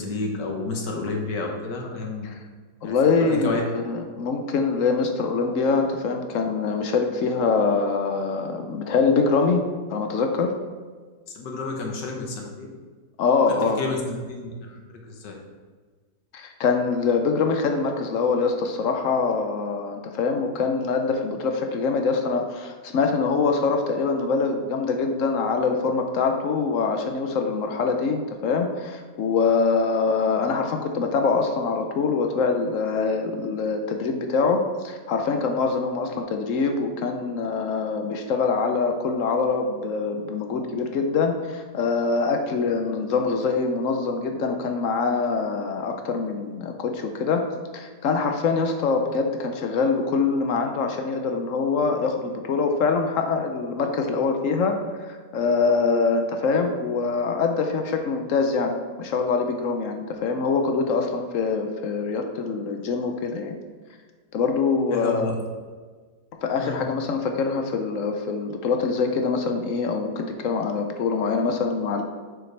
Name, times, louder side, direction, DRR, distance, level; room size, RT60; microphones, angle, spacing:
voice 1, 0.0-2.3 2.8-3.6 11.3-12.7 13.8-15.3 64.9-65.3 66.6-66.8, left 3 dB, 90° left, 1 dB, 1.7 m, -31 dB
voice 2, 2.8-9.6 9.9-10.5 13.2-13.8 16.3-47.4 47.7-63.6 64.3-65.3 66.4-72.0, left 4 dB, 65° left, 5 dB, 0.9 m, -24 dB
6.6 x 6.5 x 3.3 m, 1.5 s
omnidirectional pair, 1.8 m